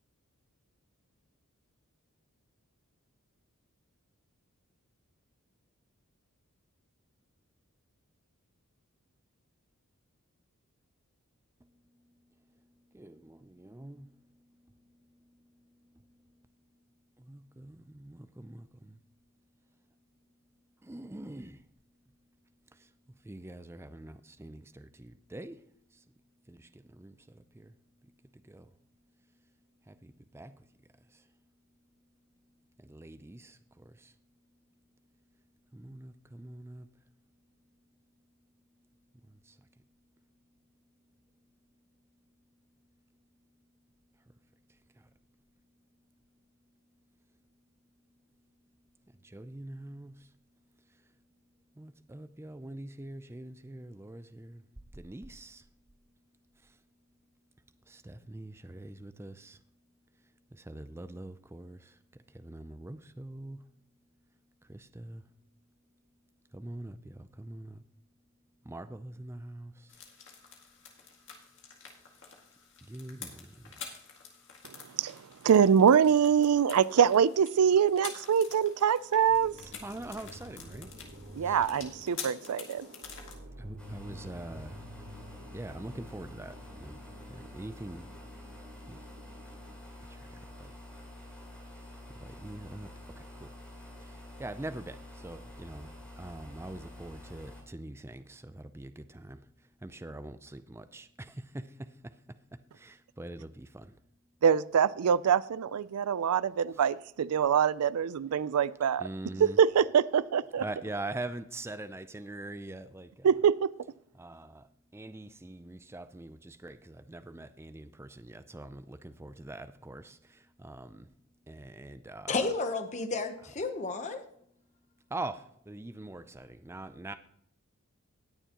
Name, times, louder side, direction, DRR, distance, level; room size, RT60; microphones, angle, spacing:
voice 1, 12.9-14.1 17.3-19.0 20.8-21.6 23.3-25.6 26.5-27.7 28.5-28.7 29.9-30.5 32.9-34.1 35.7-36.9 49.2-50.1 51.8-54.6 54.9-55.6 57.9-59.6 60.5-61.9 62.3-63.6 64.7-65.2 66.5-67.8 68.7-69.7 72.8-73.5 79.8-80.9 81.4-81.6 83.6-84.8 85.5-87.0 87.3-88.1 88.9-89.0 90.1-90.2 90.6-90.7 92.2-92.9 93.2-93.5 94.4-95.9 96.2-99.4 99.8-101.9 102.8-103.9 109.0-109.6 110.6-113.3 114.2-114.7 114.9-121.1 121.5-122.5 125.1-127.1, right 2 dB, 10° right, 10 dB, 0.4 m, -43 dB
sound 1, 69.9-83.4, left 6 dB, 55° left, 2.0 m, -48 dB
voice 2, 75.4-79.5 81.4-82.9 104.4-109.0 109.4-110.6 113.2-113.7, right 7 dB, 85° right, 18 dB, 0.4 m, -24 dB
sound 2, 79.3-89.7, equal, 60° right, 2.6 m, -50 dB
sound 3, 83.8-97.6, left 1 dB, 5° left, 2.7 m, -48 dB
voice 3, 122.3-124.2, left 3 dB, 30° left, 7 dB, 0.9 m, -32 dB
19.0 x 7.0 x 2.9 m, 0.69 s
head